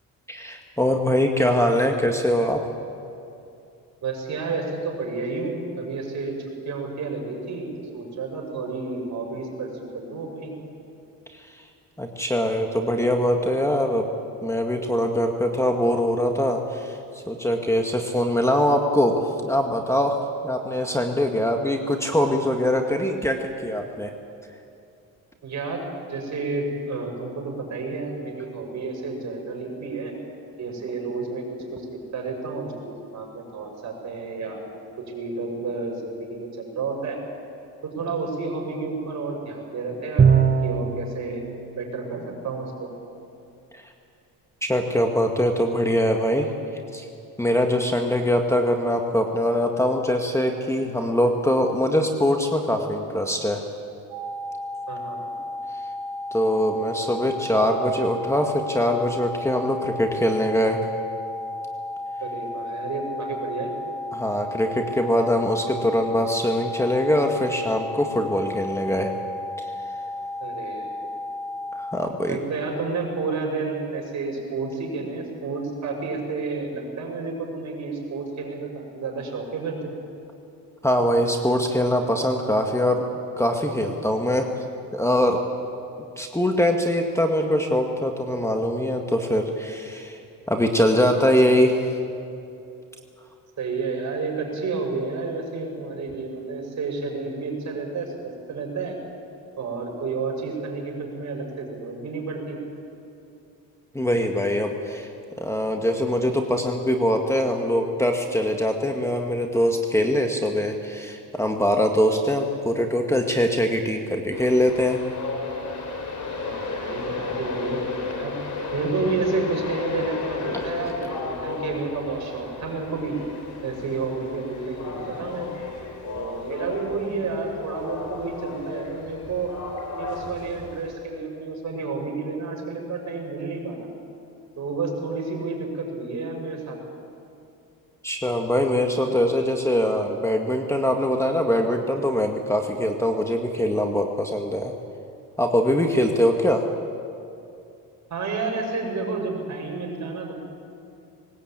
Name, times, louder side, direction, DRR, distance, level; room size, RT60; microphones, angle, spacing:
voice 1, 0.3-2.6 11.3-11.5 12.0-14.1 14.4-24.1 43.7-43.8 44.7-46.5 46.9-47.1 47.4-53.6 56.3-60.8 64.1-69.1 71.8-72.4 80.8-83.0 83.4-84.5 84.9-85.4 86.2-90.2 90.5-91.7 103.9-105.1 105.4-115.0 138.0-144.7 145.4-146.7, equal, 10° left, 3 dB, 1.8 m, -23 dB
voice 2, 4.0-6.4 6.6-7.7 7.9-10.5 25.4-25.8 26.1-30.1 30.6-34.6 35.1-37.2 37.8-41.4 41.7-42.9 54.9-55.3 62.2-63.7 70.4-70.9 72.3-79.9 93.6-98.9 99.6-102.6 116.4-118.3 118.7-123.2 123.6-125.5 126.0-129.5 129.9-133.9 134.6-136.8 148.1-150.4, right 4 dB, 50° right, 1 dB, 6.2 m, -30 dB
Bowed string instrument, 40.2-41.1, right 6 dB, 30° right, 1.0 m, -18 dB
sound 1, 54.1-71.9, left 2 dB, 15° right, 5.4 m, -33 dB
Train, 114.3-130.9, left 4 dB, 55° left, 4.7 m, -34 dB
20.5 x 19.0 x 8.9 m, 2.6 s
cardioid pair, 95°, 35 cm